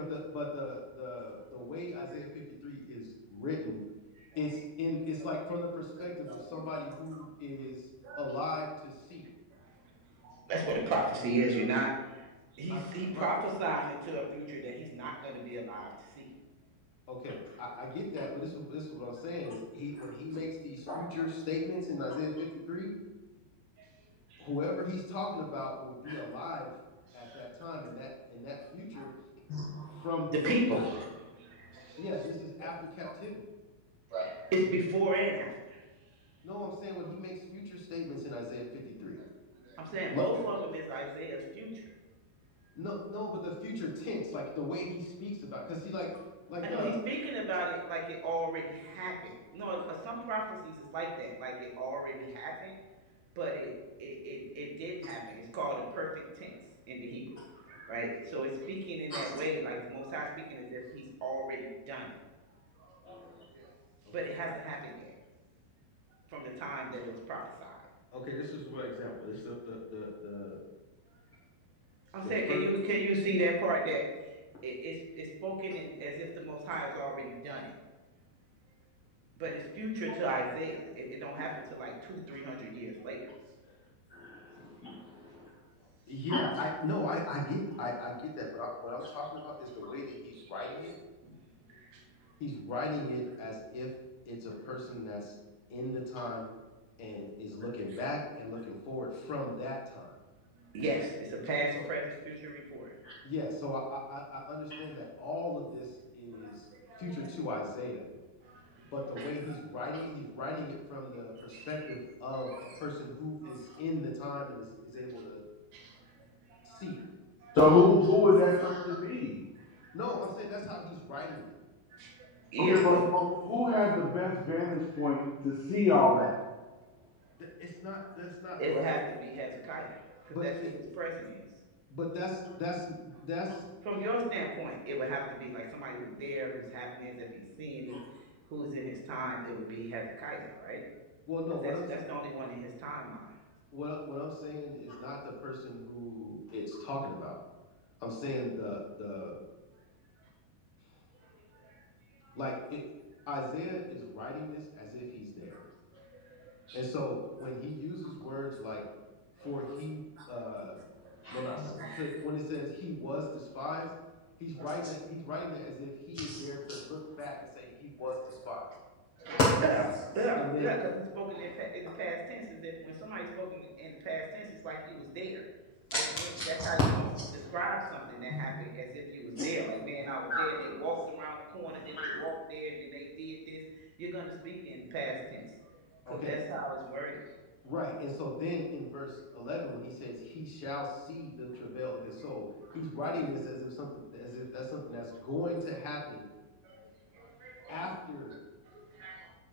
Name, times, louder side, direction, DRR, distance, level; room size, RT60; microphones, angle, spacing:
voice 1, 0.0-3.8 4.4-7.9 8.2-9.3 12.7-13.3 17.1-22.9 24.4-26.7 27.1-29.1 30.0-30.8 32.0-33.4 36.4-39.2 40.1-40.2 42.8-46.1 46.5-47.0 64.0-64.5 68.1-70.6 72.2-72.6 86.1-90.9 92.4-93.9 94.3-95.4 95.7-96.5 97.0-100.1 101.5-101.8 103.2-106.7 107.0-108.1 108.9-115.4 116.6-117.0 119.9-121.5 127.4-128.6 130.3-130.7 131.9-133.6 141.3-141.8 143.7-147.3 148.0-149.4 152.3-152.8 153.3-155.5 156.7-158.8 159.4-160.0 160.3-160.8 161.3-163.9 164.4-168.6 170.4-170.7 180.0-180.1 186.1-186.3 187.6-192.5 192.7-196.3 197.7-198.4, left 2 dB, 45° left, -2 dB, 1.9 m, -38 dB
voice 2, 6.0-6.6 8.0-8.2 9.5-9.6 10.2-12.3 12.5-16.2 21.1-21.2 23.8-23.9 24.3-24.5 27.1-27.4 28.9-29.0 29.7-29.9 30.3-31.1 31.3-32.2 32.6-32.7 34.1-35.8 39.2-39.3 39.6-41.8 46.6-52.7 53.4-53.7 54.0-56.6 56.9-62.1 62.8-63.0 63.5-63.7 64.1-65.1 66.3-67.7 72.1-77.7 79.4-83.2 90.4-90.8 91.2-91.3 91.7-92.0 100.6-102.9 106.3-106.5 106.8-107.3 108.4-109.5 111.5-111.9 112.5-112.8 113.4-113.6 115.7-116.2 116.5-116.9 117.4-117.6 119.6-120.0 121.9-123.0 128.0-128.1 128.6-131.4 133.9-138.0 138.5-140.8 141.6-143.4 151.3-151.8 155.5-155.6 155.9-156.8 159.4-159.5 160.2-160.3 161.0-162.1 164.6-164.7 169.2-175.4 175.9-185.5 186.1-187.2 192.7-192.8 196.6-196.9 197.1-197.8 198.6-199.3, right 1 dB, 55° right, -2 dB, 2.1 m, -36 dB
voice 3, 117.5-119.3 122.6-126.4 137.9-138.0 161.2-161.7 166.3-166.4 166.7-166.8 169.4-169.5 175.9-176.0 176.3-176.4 178.3-178.4 179.4-179.5 180.3-180.4 181.8-182.1, left 2 dB, 80° left, -5 dB, 1.3 m, -27 dB
10.0 x 4.4 x 6.7 m, 1.2 s
omnidirectional pair, 5.2 m